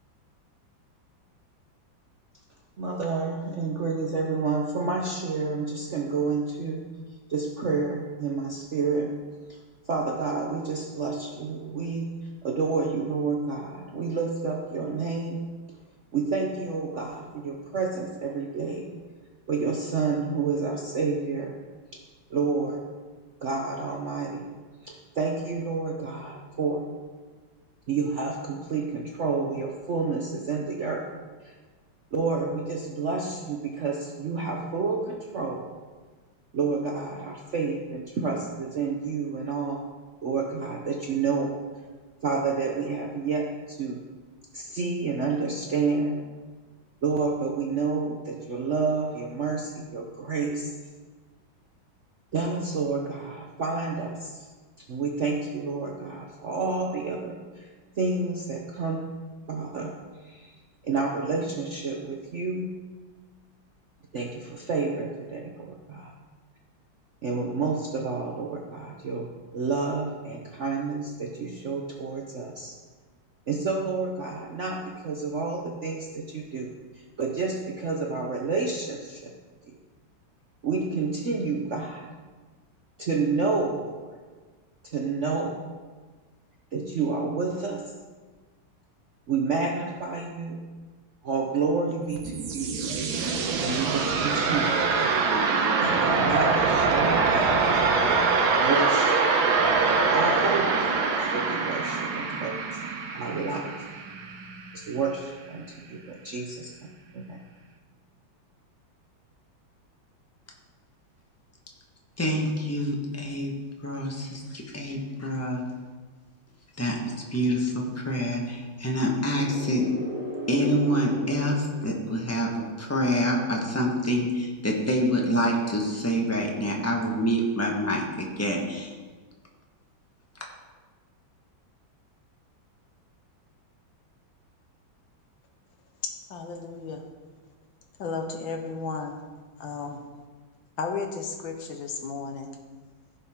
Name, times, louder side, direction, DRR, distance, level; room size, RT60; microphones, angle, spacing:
voice 1, 2.8-6.8 7.3-9.1 9.5-9.6 9.9-12.1 12.4-15.4 16.1-18.9 19.5-21.5 22.3-22.8 23.4-24.6 24.8-26.9 27.9-31.0 31.4-31.5 32.1-35.6 36.5-39.8 40.2-41.5 42.2-44.0 44.5-46.2 47.0-50.7 52.3-54.5 54.8-57.7 58.0-59.1 59.5-59.9 60.2-60.5 60.8-62.7 64.1-66.1 67.2-69.3 69.5-72.7 73.5-76.7 77.2-79.3 80.6-82.0 83.0-84.2 84.8-85.6 86.7-87.9 89.3-90.6 91.2-92.7 93.6-95.3 95.8-97.4 98.6-99.2 100.1-100.9 101.2-102.8 103.1-103.8 104.7-107.4, right 4 dB, 55° right, 0 dB, 0.8 m, -29 dB
sound 1, 91.9-104.8, right 4 dB, 80° right, 1.7 m, -24 dB
voice 2, 112.2-113.5 113.8-115.6 116.8-119.9 120.5-128.9, equal, 10° left, -1 dB, 1.0 m, -27 dB
sound 2, 119.0-122.8, equal, 40° left, 3.3 m, -37 dB
voice 3, 136.0-137.0 138.0-139.2 139.6-140.0 140.8-142.5, left 4 dB, 75° left, 4 dB, 1.7 m, -33 dB
15.5 x 5.5 x 3.6 m, 1.4 s
omnidirectional pair, 2.2 m